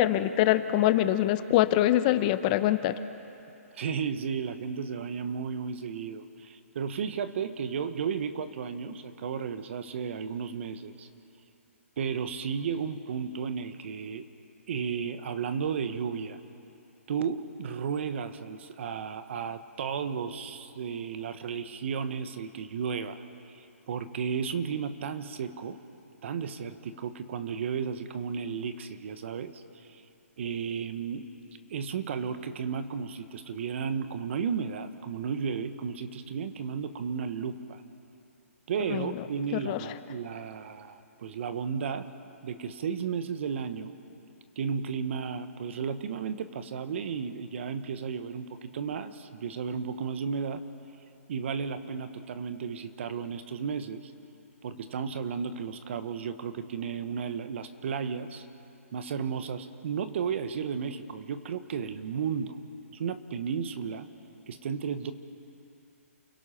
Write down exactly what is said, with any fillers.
literal como al menos unas cuatro veces al día para aguantar. Sí, sí, la gente se baña muy, muy seguido. Pero fíjate que yo, yo viví cuatro años, acabo de regresar hace algunos meses, pero sí llegó un punto en el que, eh, hablando de lluvia, tú ruegas a, a todos los, eh, las religiones el que llueva, porque es un clima tan seco, tan desértico, que cuando llueve es así como un elixir, ya sabes. Eh, es un calor que quema como si te estuvieran, como no hay humedad, como no llueve, como si te estuvieran quemando con una lupa. Ay, Pero no, qué tiene horror. la, la, pues la bondad de que seis meses del año tiene un clima pues relativamente pasable y ya empieza a llover un poquito más, empieza a haber un poco más de humedad y vale la pena totalmente visitarlo en estos meses porque estamos hablando que Los Cabos yo creo que tiene una de las playas más hermosas, no te voy a decir de México, yo creo que del mundo. Es una península que está entre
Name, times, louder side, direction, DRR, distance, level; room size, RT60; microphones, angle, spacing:
voice 1, 0.0-3.0 38.9-39.1 39.5-39.8, left 13 dB, 35° left, 12 dB, 0.7 m, -24 dB
voice 2, 3.7-11.1 12.0-14.2 14.7-16.4 17.1-25.8 26.2-30.0 30.4-31.3 31.7-37.8 38.7-42.1 42.4-44.0 44.6-50.6 51.3-54.1 54.6-58.5 58.9-62.6 62.9-64.1 64.5-65.1, right 6 dB, 55° right, 11 dB, 1.1 m, -33 dB
29.0 x 17.0 x 5.8 m, 2.9 s
hypercardioid pair, 140°, 8 cm